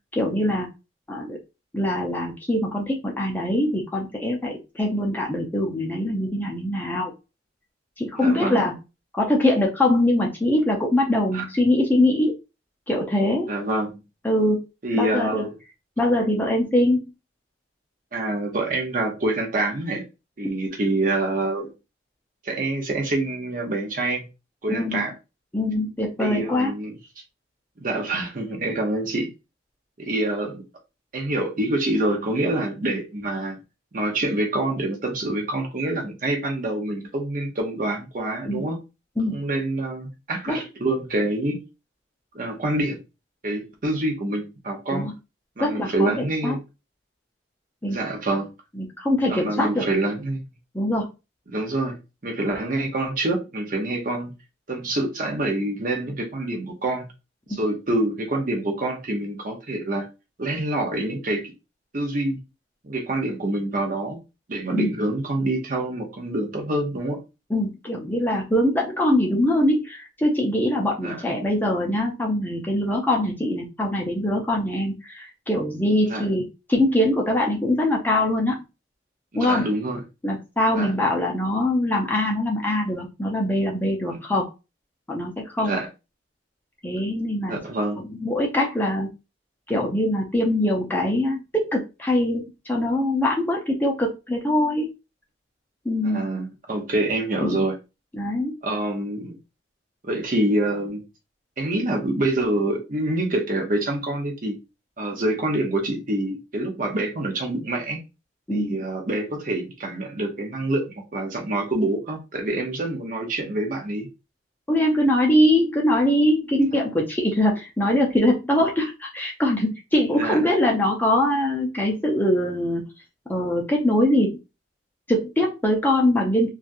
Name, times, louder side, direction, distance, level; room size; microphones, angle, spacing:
voice 1, 0.1-0.7 1.1-1.4 1.7-7.1 8.0-8.7 9.1-12.3 12.9-13.5 14.2-14.6 14.9-15.5 16.0-17.0 24.7-25.0 25.5-26.7 38.4-38.7 39.2-39.3 40.5-40.6 44.9-45.1 45.6-46.5 47.8-48.0 48.7-49.9 50.7-51.1 57.5-57.6 64.7-64.9 67.5-78.6 79.3-79.6 80.2-84.5 85.1-85.8 86.8-87.6 88.2-89.1 89.7-94.9 95.9-96.2 97.4-97.6 98.1-98.5 108.5-108.8 114.7-122.8 123.3-124.4 125.1-126.5, left 1 dB, 10° left, 0.5 m, -22 dB
voice 2, 8.2-8.6 11.3-11.4 13.5-14.0 14.8-15.5 18.1-20.0 20.4-21.7 22.4-24.3 24.6-25.1 26.2-26.9 27.8-29.3 30.0-30.6 31.1-33.6 33.9-38.8 39.3-41.6 42.3-43.0 43.4-45.1 45.6-46.6 47.9-48.5 49.3-50.4 51.5-54.3 54.7-57.1 57.5-60.1 60.4-61.5 61.9-62.4 62.8-64.2 64.5-67.2 71.0-71.2 76.1-76.3 79.3-80.0 80.7-80.9 85.6-85.9 87.5-88.1 96.0-97.8 98.6-99.4 100.0-101.0 101.6-104.6 105.0-108.0 108.5-114.1 120.1-120.4, right 1 dB, 45° right, 0.7 m, -26 dB
2.8 x 2.4 x 2.5 m
head